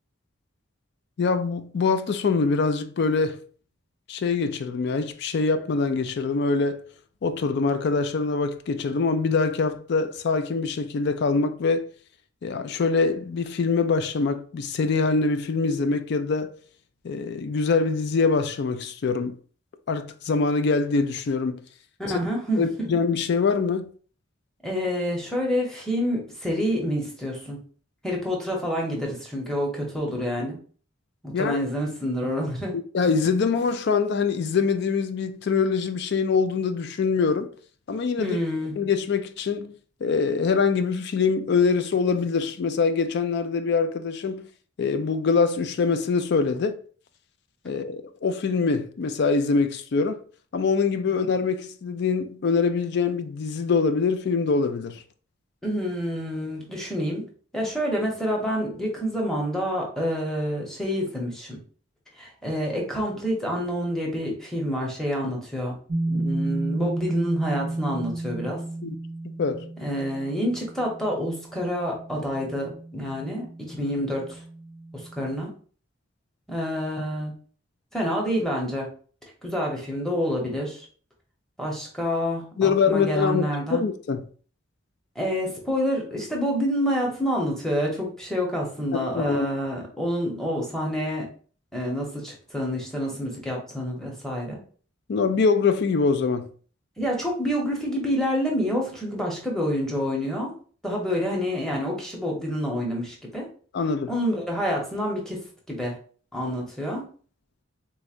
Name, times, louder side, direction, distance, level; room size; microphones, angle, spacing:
voice 1, 1.2-3.4 4.1-6.8 7.2-11.9 12.4-16.5 17.0-19.4 19.9-21.6 22.6-23.9 31.3-31.6 32.9-37.5 37.9-38.4 38.8-39.7 40.0-44.5 44.8-46.8 47.6-50.2 50.5-55.0 68.8-69.0 69.4-69.7 82.6-84.2 88.9-89.5 95.1-96.5 103.7-104.1, left 4 dB, 55° left, 0.4 m, -24 dB
voice 2, 22.0-22.9 24.6-27.6 28.0-30.6 31.2-32.7 38.2-38.7 55.6-57.2 57.5-61.6 62.2-65.8 66.1-68.6 69.8-74.4 74.9-75.5 76.5-77.3 77.9-78.9 79.4-80.9 81.6-83.8 85.2-91.3 91.7-94.6 97.0-100.5 100.8-103.5 104.1-106.0 106.3-107.1, equal, 5° left, 0.9 m, -28 dB
sound 1, 65.9-75.4, right 2 dB, 30° right, 0.4 m, -33 dB
3.5 x 3.1 x 2.5 m
head